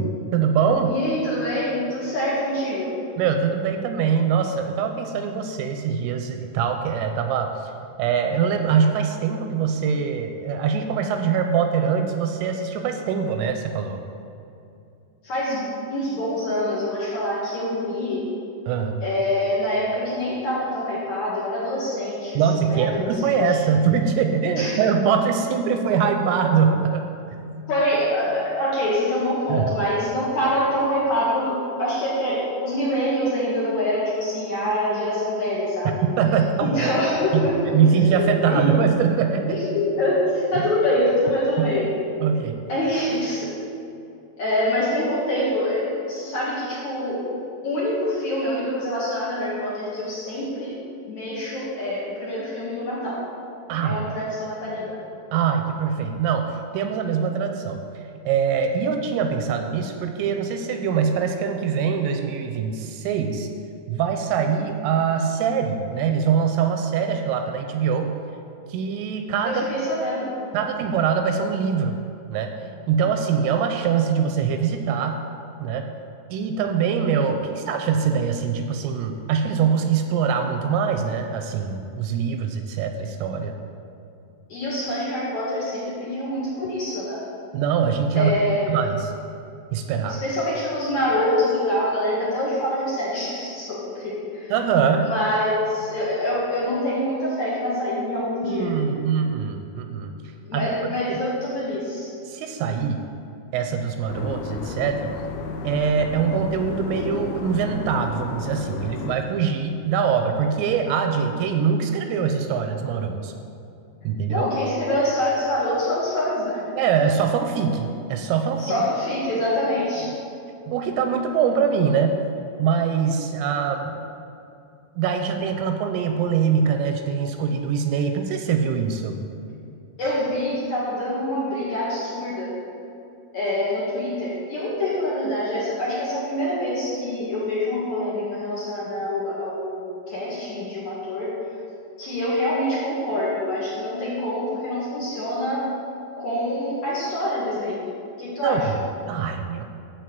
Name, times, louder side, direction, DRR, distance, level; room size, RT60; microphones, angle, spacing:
voice 1, 0.0-1.0 3.2-7.5 8.0-14.0 18.7-19.0 22.4-27.1 29.5-29.8 36.2-36.9 37.3-39.6 40.5-40.6 41.6-41.7 42.2-42.6 53.7-54.0 55.3-57.8 58.3-63.5 63.9-68.1 68.7-69.6 70.5-72.0 72.3-72.5 72.9-75.2 75.6-75.9 76.3-83.5 87.5-88.3 88.7-89.1 89.7-90.2 94.5-95.1 98.4-100.1 100.5-101.2 102.3-103.1 103.5-105.0 105.6-113.3 114.0-114.5 116.8-118.8 119.8-119.9 120.7-122.2 122.6-124.0 125.0-129.2 148.4-149.6, right 6 dB, 85° right, 6 dB, 3.1 m, -23 dB
voice 2, 0.8-2.9 15.2-18.2 19.0-23.6 24.6-24.8 27.7-36.0 36.5-37.8 38.1-38.7 39.5-41.9 42.7-43.5 44.4-47.2 47.6-50.8 51.1-53.2 53.8-55.0 69.5-70.3 84.5-87.2 88.1-88.7 90.1-94.5 95.0-98.7 100.4-102.1 114.3-116.6 118.6-120.1 130.0-132.5 133.3-141.3 142.0-145.7 146.2-147.8 148.2-148.6, left 1 dB, 60° left, -7 dB, 2.0 m, -25 dB
sound 1, 104.1-109.1, left 5 dB, 85° left, 3.3 m, -33 dB
13.0 x 4.6 x 7.8 m, 2.6 s
omnidirectional pair, 6.0 m